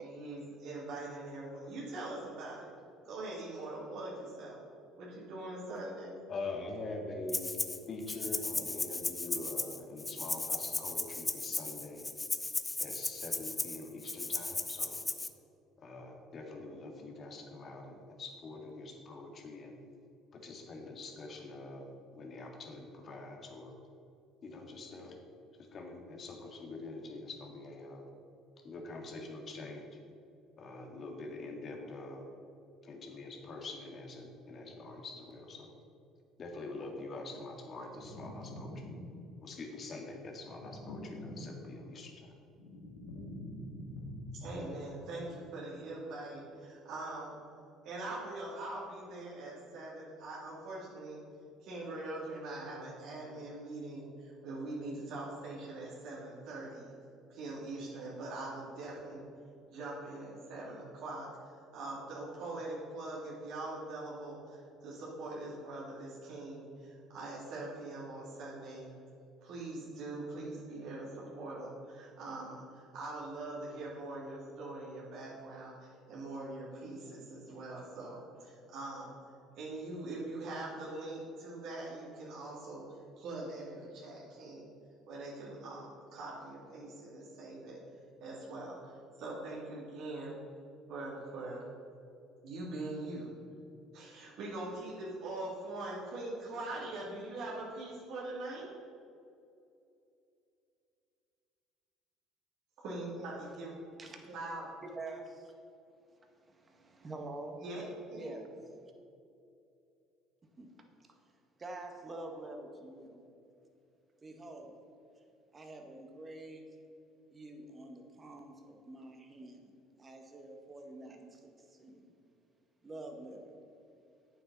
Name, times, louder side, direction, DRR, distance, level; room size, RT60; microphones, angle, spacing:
voice 1, 0.0-2.7 3.0-4.6 5.0-6.1 44.3-47.6 47.8-51.2 51.6-56.9 57.3-59.2 59.7-68.9 69.4-79.1 79.6-82.8 83.2-84.7 85.1-87.8 88.2-88.9 89.2-90.4 90.9-91.6 92.4-93.3 93.9-98.7 102.8-104.6 107.6-108.5, right 2 dB, 65° right, -5 dB, 2.4 m, -42 dB
voice 2, 6.3-12.1 12.8-15.0 15.8-19.8 20.3-21.9 22.1-23.7 24.4-25.2 25.7-28.0 28.6-30.0 30.6-32.2 32.8-35.7 36.4-38.9 39.4-42.3, left 2 dB, 45° left, 2 dB, 1.9 m, -44 dB
Rattle (instrument), 7.3-7.8 8.1-15.3, left 3 dB, 20° left, 0.6 m, -36 dB
sound 1, 37.9-39.5 40.5-42.0 42.3-44.7, left 1 dB, 80° left, 1.8 m, -45 dB
voice 3, 104.0-104.4 104.8-105.5 106.4-107.6 108.1-108.5 110.6-110.7 111.6-113.2 114.2-114.8 115.5-116.7 117.3-119.6 120.0-122.1 122.8-123.5, right 2 dB, 30° right, 3 dB, 1.7 m, -47 dB
8.8 x 7.2 x 5.5 m, 2.7 s
hypercardioid pair, 70°, 0 cm